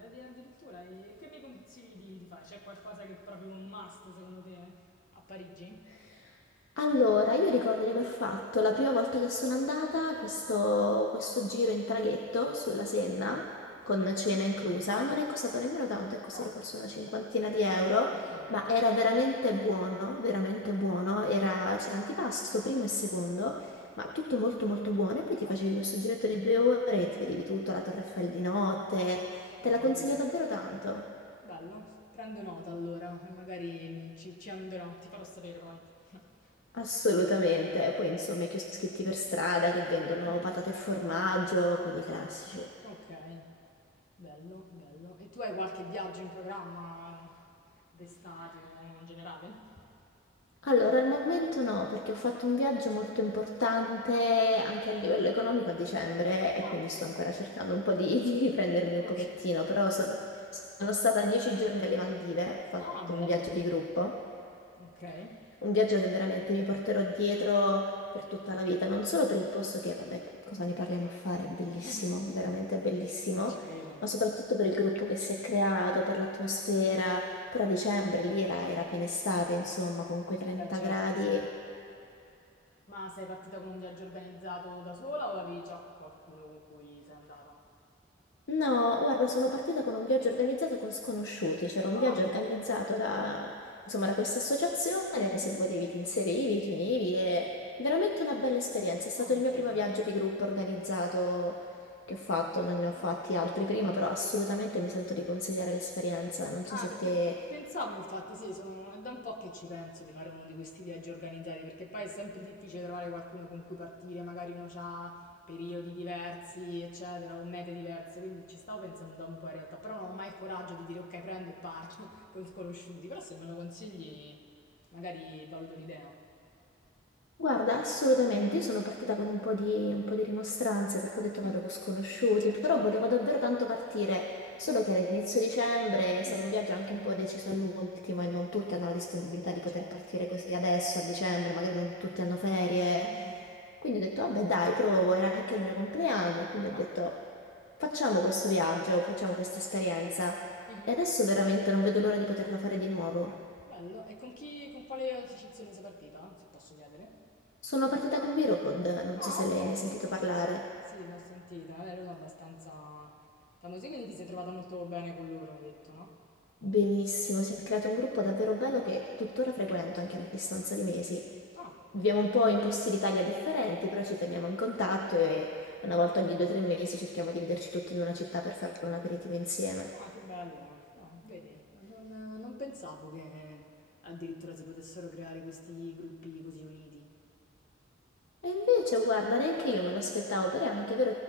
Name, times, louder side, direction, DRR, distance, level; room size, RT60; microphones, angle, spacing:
voice 1, 0.0-4.8 5.1-5.8 14.3-14.4 16.3-16.6 18.2-18.7 25.4-25.6 29.6-30.1 31.4-36.5 40.2-40.4 42.8-43.6 44.2-47.4 47.9-49.7 56.6-56.8 57.1-57.3 59.0-59.4 62.8-63.5 64.8-65.4 71.7-72.2 73.3-74.0 75.9-76.0 80.4-81.4 82.9-87.6 91.9-92.2 95.1-95.5 99.2-99.8 103.0-103.1 106.7-107.2 107.5-124.4 124.9-126.2 131.4-131.6 132.7-132.8 136.2-136.4 137.5-137.7 139.5-140.0 143.0-143.4 146.7-146.8 150.7-151.0 153.3-157.2 159.2-160.2 160.9-163.1 163.6-166.1 167.7-167.8 171.5-171.8 174.9-175.0 179.9-183.7 184.0-187.1, left 2 dB, 45° left, 1 dB, 0.9 m, -43 dB
voice 2, 5.9-6.3 6.8-13.5 13.9-31.1 36.7-42.7 50.6-64.2 65.6-73.6 74.0-81.5 88.5-93.5 93.9-97.5 97.8-101.6 102.1-107.3 127.4-143.1 143.8-147.2 147.8-150.5 150.9-153.3 157.6-160.7 166.6-171.2 171.9-179.9 188.4-191.2, left 2 dB, 85° left, 1 dB, 0.7 m, -30 dB
22.0 x 16.5 x 2.3 m, 2.6 s
head